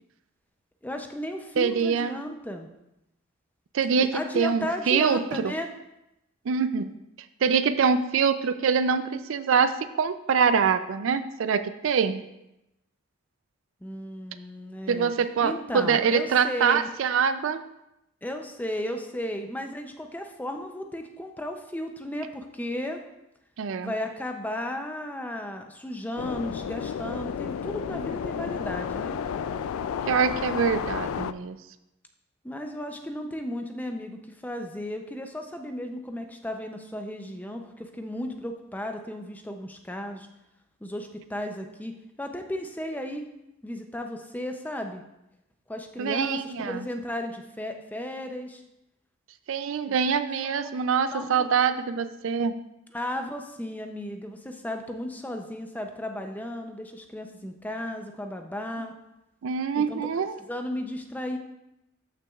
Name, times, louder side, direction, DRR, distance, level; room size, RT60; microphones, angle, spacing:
voice 1, 0.8-2.7 3.9-5.7 13.8-15.1 15.4-16.9 18.2-23.0 23.8-29.2 32.4-40.3 40.8-43.3 43.6-45.0 45.7-48.6 49.9-50.0 50.6-50.7 51.1-51.5 52.9-59.0 59.8-61.4, left 1 dB, 10° left, 5 dB, 0.5 m, -34 dB
voice 2, 1.6-2.2 3.7-4.1 4.3-5.5 6.5-6.9 7.4-12.2 14.9-17.6 23.6-23.9 30.1-31.6 46.0-46.9 49.5-52.5 59.4-60.3, right 6 dB, 70° right, 11 dB, 0.4 m, -24 dB
sound 1, 26.2-31.3, left 7 dB, 80° left, 0.3 m, -32 dB
13.0 x 5.9 x 2.4 m, 0.89 s
head